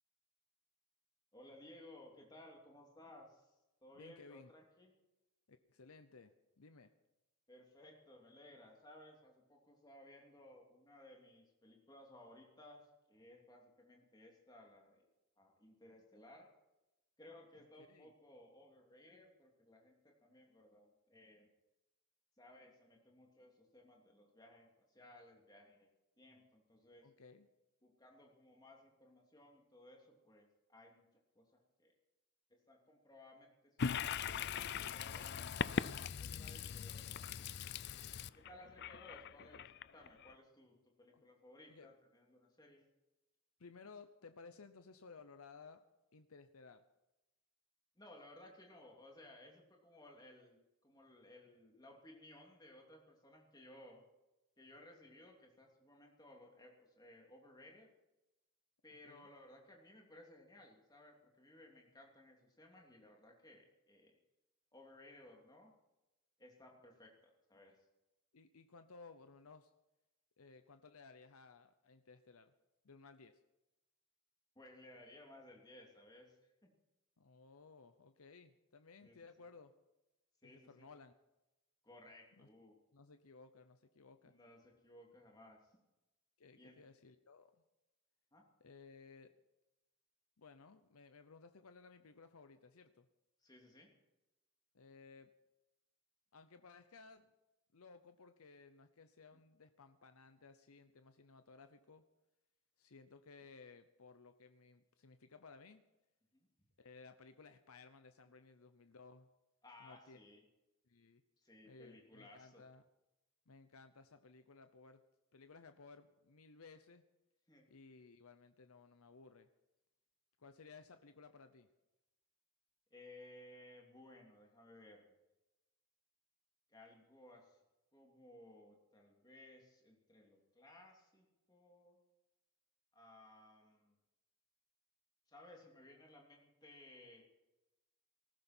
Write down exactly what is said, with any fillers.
Hola Diego, ¿qué tal? ¿Cómo estás? ¿Todo Bien, bien? ¿Todo Kevin. tranqui? Excelente. Dime. Perfecto, me alegra. Sabes, hace poco estaba viendo una de mis películas favoritas, que es básicamente esta, la de ah, Interestelar. Creo que está Ok. un poco overrated porque la gente también, ¿verdad? Eh, sabe, se mete mucho en esos temas de los viajes espaciales, viajes en el tiempo. Entonces, Ok. buscando como más información y todo eso, pues hay muchas cosas que están comprobadamente ciertas. Pero esta de Interestelar. ¿Qué tal acerca de vos? ¿Cuál es, contame, cuál es tu, tu película favorita? Ok. ¿Tenés alguna serie? Primero, ¿te parece entonces sobrevalorada Interestelar? No, la verdad que no. O sea, ese fue como el, el- como el, el- la opinión de otras personas que yo, que yo he recibido, que está sumamente valor- eh, o sea, eh, overrated. Ok. Pero la verdad que a mí me parece genial, ¿sabes? Porque a mí me, me encantan esos temas y la verdad que, eh, overrated o no, está perfecta, ¿sabes? ¿Y, y cuánto, por lo menos, eh, cuánto le darías a, a Interestelar? De uno al diez. Pues le daría más del diez, ¿sabes? Oh, ok. También Sí, estoy de sí, sí. acuerdo. Sí, sí, Christopher sí. Nolan. Correcto. No, Uh, no se equivoca, no se equivoca. no se equivoca jamás. ¿Qué, Y qué te iba en... a decir yo? ¿Ah? Eh, bueno, me, me preguntaste cuál era mi película favorita, ¿cierto? Sí, sí, sí. Eh, Aunque parezca loco porque no es que sea un despampanante así en temas cinematográficos, siento que por lo que me significa para mí, Ujú. eh, la película de Spider-Man de Sam Raimi de dos mil dos no Ah, tiene... sí. Sí, Sí, me, me peliculazo. encanta, me encanta esa película, la puedo ver- películas que la puedo ver mil veces y igualmente no, no me aburre. ¿Cuál sería esa película para ti? Eh, bueno, déjame ver. Algo así como tal vez entre lo clásico. am, ¿Sabes? Se me viene a la mente.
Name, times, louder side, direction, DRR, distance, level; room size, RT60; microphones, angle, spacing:
voice 1, 1.3-3.5 3.8-4.9 7.5-15.1 15.4-16.5 17.2-21.5 22.4-25.9 26.2-27.1 27.8-31.1 31.3-31.5 31.8-32.0 32.5-35.9 36.2-37.7 38.3-42.9 47.9-54.0 54.6-57.9 58.8-64.1 64.7-65.7 66.4-67.9 74.5-76.7 79.0-79.3 80.4-80.9 81.8-82.7 84.2-85.7 86.6-86.8 88.3-88.4 93.4-93.9 99.3-99.4 106.3-106.5 109.6-110.4 111.4-112.6 117.5-117.7 122.9-125.1 126.7-127.6 127.9-132.0 132.9-133.9 135.3-137.2, left 1 dB, 20° left, 0 dB, 3.0 m, -60 dB
voice 2, 3.9-4.5 5.5-6.9 17.9-18.1 27.0-27.5 41.1-41.2 41.7-41.9 43.6-45.8 46.1-46.8 59.0-59.3 68.3-69.7 70.4-72.5 72.8-73.4 77.2-79.7 80.4-81.1 82.4-82.5 82.9-84.3 86.4-87.6 88.6-89.3 90.4-93.1 94.7-95.3 96.3-97.3 97.7-102.0 102.8-105.8 106.8-109.3 109.8-110.2 110.9-111.2 111.7-112.8 113.5-115.0 115.3-117.0 117.7-119.5 120.4-121.7, left 4 dB, 85° left, 9 dB, 0.8 m, -59 dB
Toilet flush, 33.8-40.3, left 7 dB, 50° left, 0.4 m, -41 dB
19.0 x 15.0 x 4.5 m, 0.98 s
head